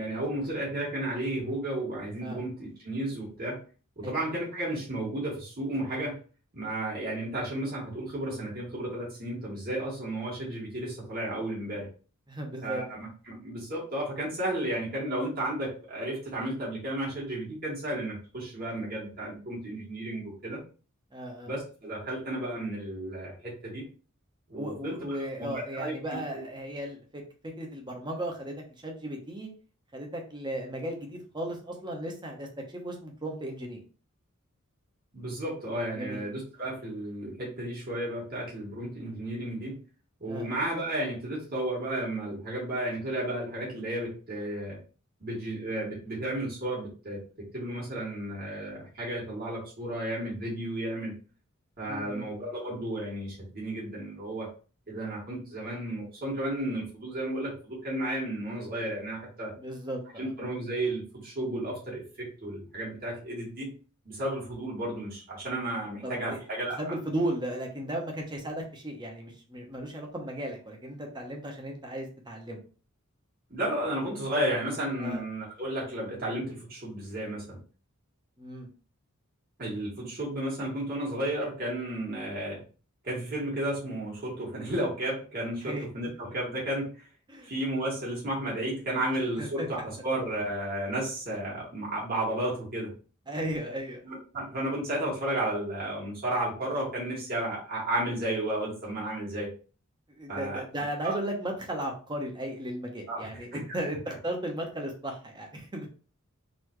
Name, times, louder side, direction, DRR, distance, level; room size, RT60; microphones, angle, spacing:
voice 1, 0.0-3.6 4.0-6.2 6.5-11.9 12.6-12.8 13.3-20.6 21.5-23.8 24.5-25.9 26.3-26.4 35.1-39.8 40.2-44.8 45.2-51.2 51.8-54.5 54.9-59.5 60.2-63.7 64.1-66.8 73.5-77.6 79.6-82.6 83.0-87.1 87.4-92.9 94.1-99.5 100.3-100.6 101.0-101.2 103.1-103.6, right 1 dB, 45° right, -5 dB, 2.2 m, -33 dB
voice 2, 12.3-12.8 21.1-21.5 24.6-27.2 27.6-29.5 29.9-33.8 35.9-36.2 40.3-40.6 51.9-52.3 59.6-60.3 66.0-66.4 66.8-72.6 75.0-75.2 78.4-78.7 85.6-85.8 87.3-87.5 89.4-89.7 93.3-94.0 100.1-105.9, right 1 dB, 20° right, 1 dB, 1.0 m, -35 dB
4.2 x 3.3 x 3.1 m, 0.37 s
head